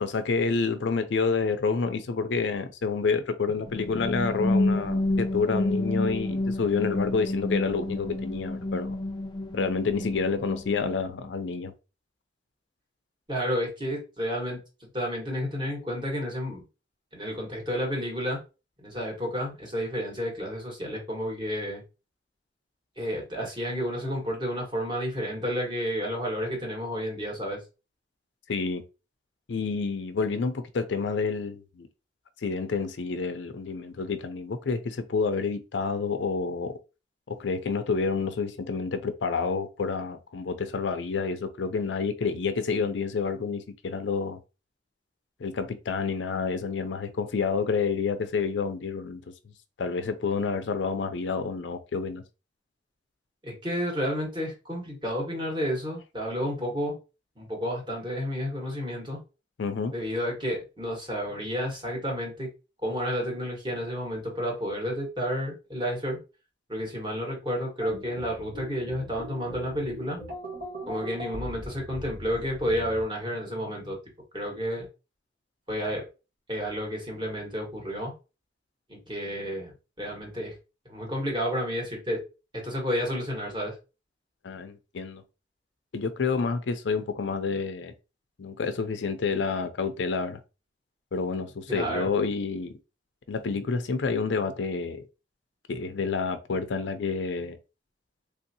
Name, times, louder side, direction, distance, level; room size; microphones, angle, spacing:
voice 1, 0.0-9.0 9.5-11.7 28.5-28.8 29.5-31.9 32.4-36.8 37.3-44.4 45.4-49.2 49.8-52.2 59.6-59.9 84.4-85.2 85.9-87.9 88.4-90.4 91.1-92.7 93.3-95.1 95.7-97.6, left 4 dB, 85° left, 0.5 m, -29 dB
sound 1, 3.5-11.3, left 1 dB, 25° left, 0.3 m, -29 dB
voice 2, 13.3-14.6 14.9-16.6 17.1-18.4 18.8-21.8 23.0-27.6 53.4-57.0 57.4-59.2 59.9-62.5 62.8-66.2 66.7-70.2 70.9-74.0 74.3-74.9 75.7-76.0 76.5-78.1 78.9-79.7 80.0-80.5 80.9-82.2 82.6-83.7 91.7-92.1, equal, 25° right, 1.3 m, -31 dB
sound 2, 67.8-73.0, equal, 70° right, 1.6 m, -40 dB
3.4 x 2.6 x 2.7 m
head